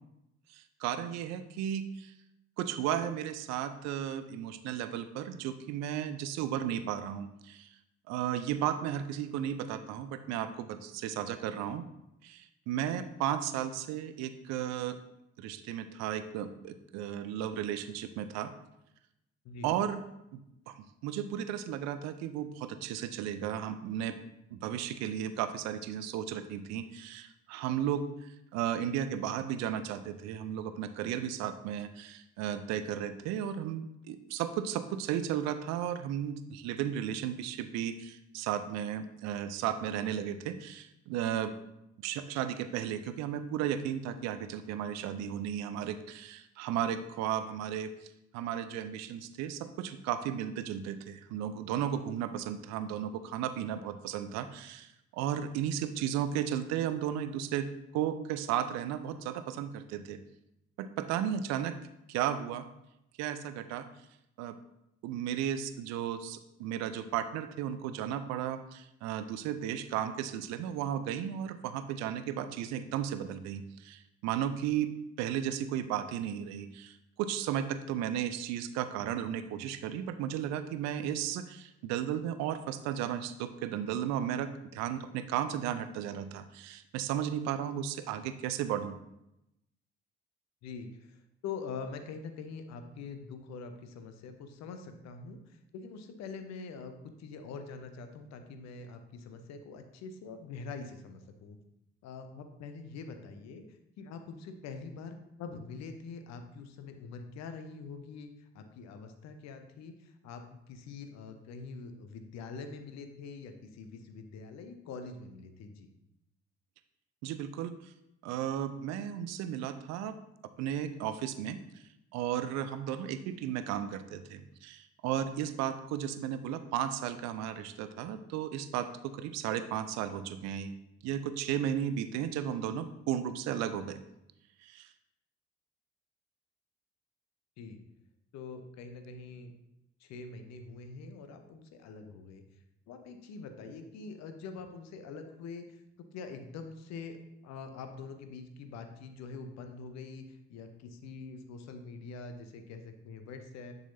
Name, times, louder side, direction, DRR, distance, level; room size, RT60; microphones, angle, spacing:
voice 1, 0.5-2.1 2.6-7.7 8.1-11.9 12.2-15.0 15.4-18.5 19.6-20.0 20.3-24.2 24.5-41.5 42.0-57.7 57.9-60.2 60.8-61.8 62.1-62.7 63.2-63.9 64.4-64.5 65.0-74.9 75.2-89.0 117.2-117.9 118.2-120.1 120.6-121.6 122.1-130.7 131.0-134.0 134.6-134.9, right 10 dB, 55° right, 12 dB, 0.5 m, -34 dB
voice 2, 90.6-96.9 97.2-101.6 102.0-115.9 137.6-137.8 138.3-139.5 140.0-142.4 142.9-147.2 147.4-153.7, left 4 dB, 55° left, 7 dB, 0.8 m, -44 dB
10.0 x 4.0 x 2.7 m, 0.85 s
figure-of-eight pair, 45°, 33 cm